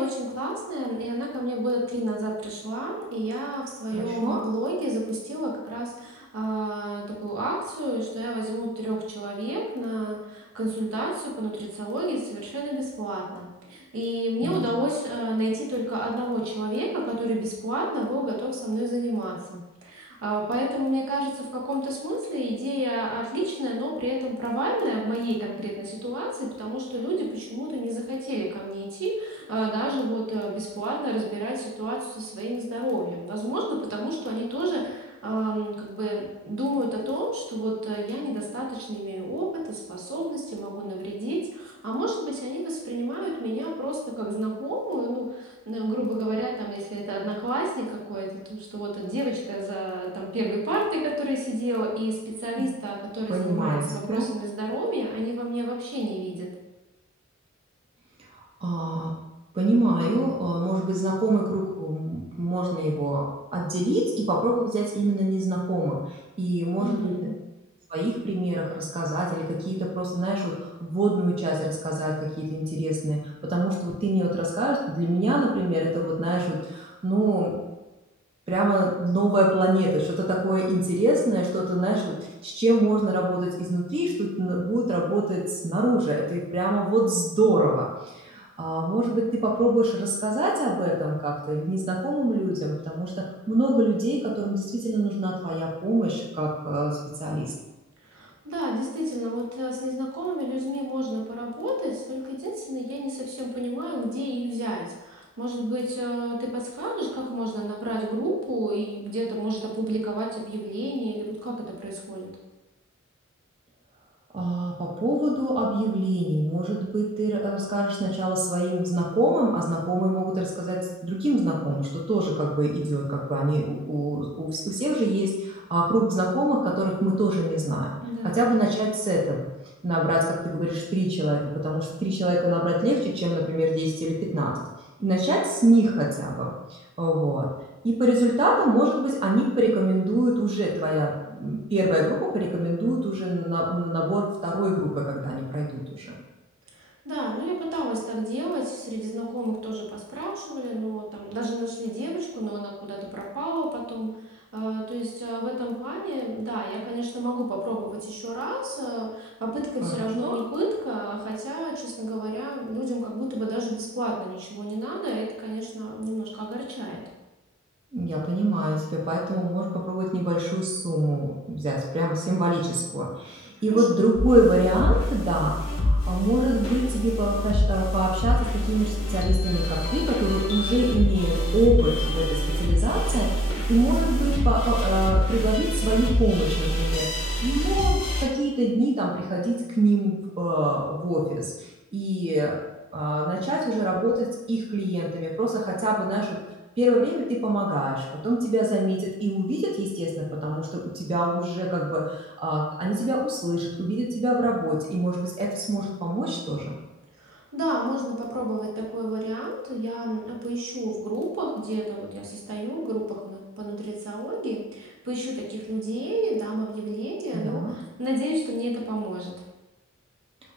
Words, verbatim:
Очень классная, и она ко мне года три назад пришла, и я в Хорошо. своем блоге запустила как раз, а, такую акцию, что я возьму трех человек на консультацию по нутрициологии совершенно бесплатно. И мне Мгм. удалось, э, найти только одного человека, который бесплатно был готов со мной заниматься. А, поэтому, мне кажется, в каком-то смысле идея отличная, но при этом провальная в моей конкретной ситуации, потому что люди почему-то не захотели ко мне идти, а, даже вот э, бесплатно разбирать ситуацию со своим здоровьем. Возможно, потому что они тоже ам, как бы думают о том, что вот э, я недостаточно имею опыта, способности, могу навредить. А может быть, они воспринимают меня просто как знакомую, ну, ну, грубо говоря, там, если это одноклассник какой-то, то что вот девочка за там, первой партой, которая сидела, и специалиста, который Понимаю занимается тебя. вопросами здоровья, они во мне вообще не видят. А, Понимаю, а, может быть, знакомый круг, м, можно его отделить и попробовать взять именно незнакомых. И, может быть, на Мгм. своих примерах рассказать или какие-то просто, знаешь, вот вводную часть рассказать какие-то интересные. Потому что вот ты мне вот расскажешь, для меня, например, это вот, знаешь, вот, ну, прямо новая планета, что-то такое интересное, что-то, знаешь, вот с чем можно работать изнутри, что н- будет работать снаружи. Это прямо вот здорово. А, может быть, ты попробуешь рассказать об этом как-то незнакомым людям, потому что много людей, которым действительно нужна твоя помощь как э, специалист. Да, действительно, вот э, с незнакомыми людьми можно поработать, только единственное, я не совсем понимаю, где их взять. Может быть, э, ты подскажешь, как можно набрать группу и где-то, может, опубликовать объявление, или вот как это происходит? А, по поводу объявлений, может быть, ты ра- расскажешь сначала своим знакомым, а знакомые могут рассказать другим знакомым, что тоже как бы идет, как бы они у, у- у вс- у всех же есть а, круг знакомых, которых мы тоже не знаем. Да. Хотя бы начать с этого, набрать, как ты говоришь, три человека, потому что три человека набрать легче, чем, например, десять или пятнадцать. И начать с них хотя бы. Вот. И по результатам, может быть, они порекомендуют уже твоя м, первая группа порекомендует уже на на набор второй группы, когда они пройдут уже. Да, ну я пыталась так делать, среди знакомых тоже поспрашивали, но там даже нашли девочку, но она куда-то пропала потом. А, То есть а, в этом плане, да, я, конечно, могу попробовать еще раз. а, Попытка все равно Хорошо. не пытка, хотя, честно говоря, людям как будто бы даже бесплатно ничего не надо. Это, конечно, немножко огорчает. Я понимаю тебя, поэтому можешь попробовать небольшую сумму взять, прям символическую. И вот Хорошо. другой вариант, да, а, может быть, тебе пообщ- э, пообщаться с такими же специалистами, как ты, которые уже имеют опыт в этой специализации, и, может быть, по- по- э, предложить свою помощь, например. Ну, в какие-то дни там приходить к ним в, э, в офис и а, начать уже работать с их клиентами, просто хотя бы, знаешь, вот первое время ты помогаешь, потом тебя заметят и увидят, естественно, потому что у тебя уже как бы, а, они тебя услышат, увидят тебя в работе, и, может быть, это сможет помочь тоже. Да, можно попробовать такой вариант. Я м, поищу в группах, где-то вот я состою в группах на- по нутрициологии, поищу таких людей, дам объявление, ну, Да. надеюсь, что мне это поможет.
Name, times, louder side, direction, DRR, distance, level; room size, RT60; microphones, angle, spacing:
voice 1, 0.0-56.5 66.8-67.3 98.0-112.3 128.0-128.6 146.7-167.0 173.7-174.1 207.1-219.3, right 1 dB, 80° right, -2 dB, 0.8 m, -30 dB
voice 2, 3.9-4.4 14.4-14.7 52.5-52.7 53.3-54.3 58.6-59.2 59.5-67.1 67.9-77.5 78.5-82.1 82.4-97.5 114.3-128.0 128.3-129.5 129.8-134.5 135.0-137.5 137.8-146.1 159.8-160.4 167.9-183.3 183.7-192.6 192.9-196.4 196.8-206.8 217.3-217.7, right 1 dB, 25° right, -3 dB, 0.4 m, -25 dB
sound 1, 174.2-188.2, left 1 dB, 75° left, 0.7 m, -25 dB
5.1 x 2.3 x 2.4 m, 1.0 s
head